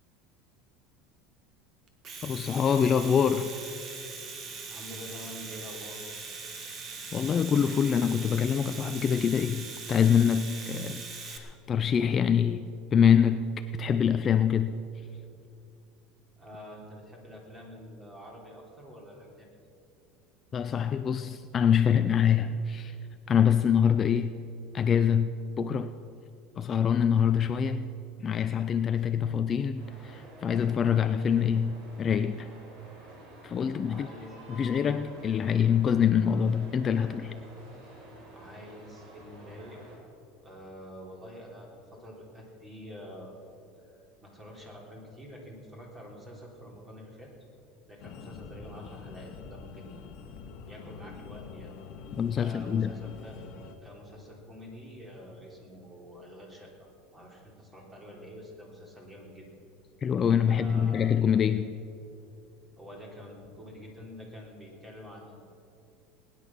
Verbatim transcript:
ابو الصحاب، إيه الاخبار؟ والله كله فل. انا كنت بكلمك يا صاحبي كده كده، ايه كنت عايز منك آه، ترشيح يعني، بما انك بتحب الافلام وكده. آه، انت بتحب الافلام العربي اكتر ولا الاجنبي؟ لا يا صاحبي، بص انا مش فارق معايا. انا بس النهارده ايه، اجازه بكره، فسهران النهارده شويه، معايا ساعتين تلاتة كده فاضيين، فعايز اتفرج على فيلم ايه رايق. فقلت مفيش عايز مفيش غيرك اللي هينقذني من الموضوع ده، انت اللي هتقولي. عايز فيلم رايق. آه والله انا في الفتره اللي فاتت دي آه ما اتفرجتش على افلام كتير، لكن اتفرجت على مسلسل في رمضان اللي فات. ده كان مسلسل تقريبا عشر حلقات، وده ممكن ياكل معاك الوقت يعني. ده مسلسل آه ايه ده؟ مسلسل ده آه مسلسل كوميدي آه اسمه اشغال شقه. ما اعرفش انت اتفرجت عليه ولا ايه، بس ده مسلسل جامد جدا. حلو قوي، انا بحب آه الحاجات الكوميديه. هو ده كان كوميدي جدا. ده كان بيتكلم عن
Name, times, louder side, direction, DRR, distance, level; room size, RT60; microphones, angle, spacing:
Domestic sounds home sounds, 1.9-11.4, right 4 dB, 35° right, 1.7 m, -41 dB
voice 1, 2.2-3.5 7.1-13.5 13.8-14.7 20.5-23.0 23.3-24.3 24.7-25.9 26.6-27.9 28.2-32.5 33.4-34.1 34.5-37.4 52.2-52.9 60.0-61.7, left 8 dB, 30° left, 9 dB, 0.5 m, -25 dB
voice 2, 4.7-6.0 16.4-19.5 33.9-35.1 38.3-39.8 40.4-43.3 43.8-47.3 47.9-50.0 50.7-51.7 52.4-53.4 53.8-59.5 60.5-61.1 62.8-65.4, equal, 15° right, -1 dB, 3.7 m, -47 dB
sound 1, 29.8-40.0, right 1 dB, 60° right, 4.2 m, -50 dB
sound 2, 48.0-53.7, left 5 dB, 55° left, 1.3 m, -45 dB
19.5 x 10.0 x 6.2 m, 2.6 s
supercardioid pair, 135°, 0 cm